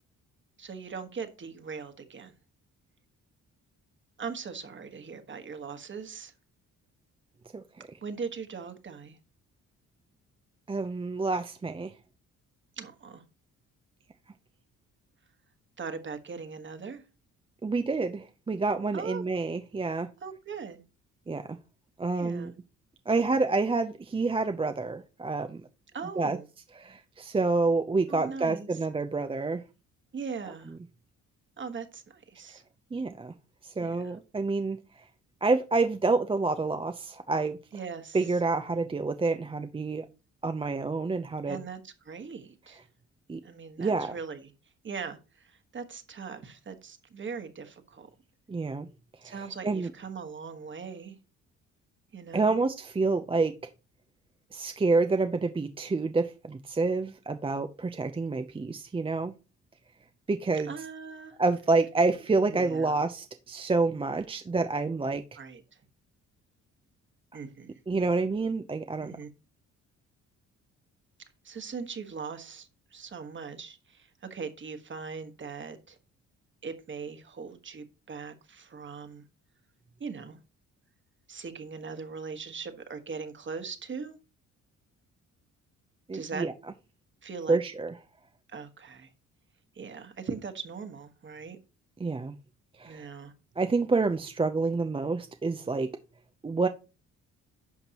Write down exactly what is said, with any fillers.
so you don't get derailed again. I'm so sorry to hear about your losses. It's okay. When did your dog die? Um, last May. Aw. Yeah. Thought about getting another? We did. We got one oh. in May. Yeah. Oh, good. Yeah. Um, yeah. I had, I had, he had a brother. Um, oh. Gus. So we got oh, nice. Gus another brother. Yeah. Um, oh, that's nice. Yeah. So, yeah. I mean, I've, I've dealt with a lot of loss. I've yes. figured out how to deal with it and how to be on my own and how to. And that's great. I mean, that's yeah. really, yeah, that's tough. That's very difficult. Yeah. Sounds like and you've come a long way. You know? I almost feel like scared that I'm going to be too defensive about protecting my peace, you know? Because uh, of like, I feel like yeah. I lost so much that I'm like, right. Mm-hmm. you know what I mean? Like, I don't know. Mm-hmm. So since you've lost so much, okay, do you find that it may hold you back from, you know, seeking another relationship or getting close to? Does that yeah, feel like? For sure. Okay. Yeah, I think that's normal, right? Yeah. Yeah. I think where I'm struggling the most is like, what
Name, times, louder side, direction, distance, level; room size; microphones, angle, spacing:
voice 1, 0.6-2.3 4.2-6.3 8.0-9.2 12.8-13.2 15.8-17.0 18.9-19.3 20.2-20.8 22.1-22.6 25.9-26.5 28.1-28.8 30.1-30.7 31.6-32.6 33.8-34.2 37.7-38.4 41.5-42.8 43.4-44.5 44.8-48.1 49.2-51.2 52.1-52.6 60.7-61.4 62.4-63.0 65.3-65.6 67.3-67.8 69.0-69.3 71.4-76.0 76.6-79.2 80.0-80.4 81.3-84.2 86.1-86.5 87.2-87.6 88.5-89.1 89.7-91.6 92.8-93.3, right 5 dB, 40° right, 1.4 m, -40 dB
voice 2, 10.7-11.9 17.6-20.1 21.3-21.6 22.0-22.5 23.1-25.6 26.1-26.4 26.8-29.6 32.9-33.3 33.6-34.8 35.4-37.6 38.1-40.1 40.4-41.6 43.3-43.4 43.8-44.1 48.5-48.9 49.2-49.4 49.6-49.9 52.3-53.5 54.5-59.3 60.3-60.7 61.4-65.2 67.9-69.1 86.1-86.5 87.5-87.9 92.0-92.4 92.8-93.1 93.6-95.9 96.4-96.7, right 3 dB, 20° right, 0.5 m, -28 dB
11.0 x 5.8 x 2.9 m
cardioid pair, 90°, 30 cm